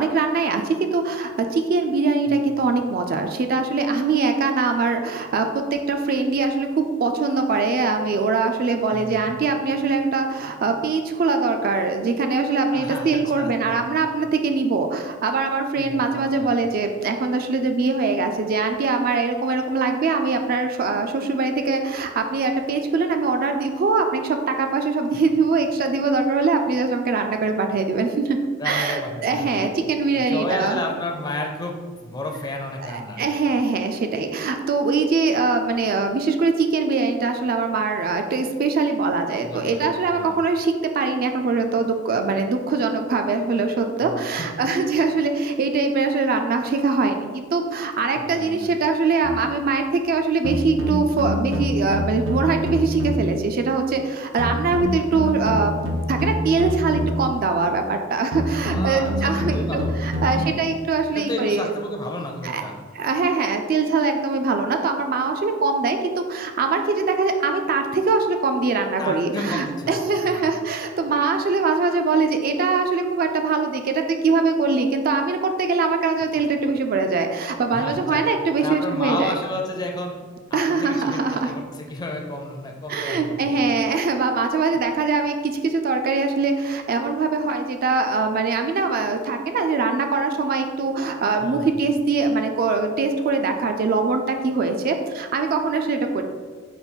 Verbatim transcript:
অনেক রান্নাই আছে কিন্তু আ চিকেন বিরিয়ানিটা কিন্তু অনেক মজার। সেটা আসলে আমি একা না আমার আ প্রত্যেকটা ফ্রেন্ডই আসলে খুব পছন্দ করে। আমি ওরা আসলে বলে যে, "আন্টি আপনি আসলে একটা আ পেজ খোলা দরকার। যেখানে আসলে আপনি এটা সেল আচ্ছা। করবেন। আর আমরা আপনার থেকে নিবো।" আবার আমার ফ্রেন্ড মাঝে, মাঝে বলে যে এখন আসলে যে বিয়ে হয়ে গেছে যে, "আন্টি আমার এরকম, এরকম লাগবে। আমি আপনার শ আ শ্বশুরবাড়ি থেকে আপনি একটা পেজ খুলেন, আমি অর্ডার দিব। আপনাকে সব টাকা-পয়সা সব দিয়ে দিব। এক্সট্রা দিব দরকার হলে আপনি জাস্ট আমাকে রান্না করে পাঠায় দিবেন।" রান্না করে পাঠাচ্ছেন। অ্যা হ্যাঁ, চিকেন সবাই বিরিয়ানিটা। আসলে আপনার মায়ের খুব বড় ফ্যান অনেক আপনার। অ্যা হ্যাঁ, হ্যাঁ সেটাই। তো এই যে আ মানে আ বিশেষ করে চিকেন বিরিয়ানিটা আসলে আমার মার আ একটা স্পেশালি বলা যায়। তো বলা এটা যায়। আসলে আমি কখনোই শিখতে পারিনি এখন পর্যন্ত দুঃখ মানে দুঃখজনকভাবে হলেও সত্য। আ যে আসলে এই টাইপের আসলে রান্না শেখা হয়নি। কিন্তু আরেকটা জিনিস সেটা আসলে আম আমি মায়ের থেকে আসলে বেশি একটু ফ বেশি আ মানে মনে হয় একটু বেশি শিখে ফেলেছি। সেটা হচ্ছে রান্নার ভেতরে একটু আ থাকে না তেল ঝাল একটু কম দেওয়ার ব্যাপারটা। আ আচ্ছা আমি খুবই একটু ভালো। আ সেটা একটু আসলে ই কিন্তু এগুলো করি। স্বাস্থ্যের পক্ষে ভালো না খুব একটা। অ্যা হ্যাঁ, হ্যাঁ, তেল ঝাল একদমই ভালো না। তো আমার মাও আসলে কম দেয়। কিন্তু আমার ক্ষেত্রে দেখা যায় আমি তার থেকেও আসলে কম দিয়ে রান্না তার করি। থেকেও কম দিচ্ছেন। তো মা আসলে মাঝে, মাঝে বলে যে, "এটা আসলে খুব একটা ভালো দিক। এটা তুই কিভাবে করলি?" কিন্তু আমি করতে গেলে আমার কেন যেন তেলটা একটু বেশি পড়ে যায়। বা মাঝে, মাঝে আচ্ছা। হয় না একটু মানে বেশি, বেশি আপনার হয়ে মাও যায়। আসলে হচ্ছে যে এখন আপনার থেকে শিখে চেষ্টা করতেছে কিভাবে কম না কম দেওয়া যায়। হ্যাঁ, বা মাঝে, মাঝে দেখা যায় আমি কিছু, কিছু তরকারি আসলে এমনভাবে হয় যেটা আ মানে আমি না আ থাকে না যে রান্না করার সময় একটু আ মুখে টেস্ট দিয়ে মানে ক টেস্ট করে দেখার যে লবণটা কি হয়েছে। আমি কখনো আসলে এটা করি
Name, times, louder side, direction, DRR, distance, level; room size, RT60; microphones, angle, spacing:
voice 1, 0.0-28.4 28.6-30.8 32.8-61.7 62.4-62.6 63.0-79.3 80.5-81.5 82.9-96.2, right 4 dB, 50° right, 6 dB, 0.3 m, -22 dB
voice 2, 8.9-9.4 12.7-13.8 15.8-16.5 25.1-25.2 28.6-29.7 30.1-33.2 39.3-40.4 44.0-44.7 48.2-48.7 55.2-55.3 58.7-60.0 60.2-60.6 61.1-62.8 69.0-70.0 70.2-70.5 77.7-78.2 78.6-80.2 80.5-83.6 91.4-91.8, left 1 dB, 20° left, 2 dB, 0.4 m, -32 dB
sound 1, 49.2-49.5 50.4-53.5 54.4-57.4 58.3-60.5, equal, 90° right, 0.6 m, -26 dB
5.2 x 2.3 x 4.3 m, 1.5 s
head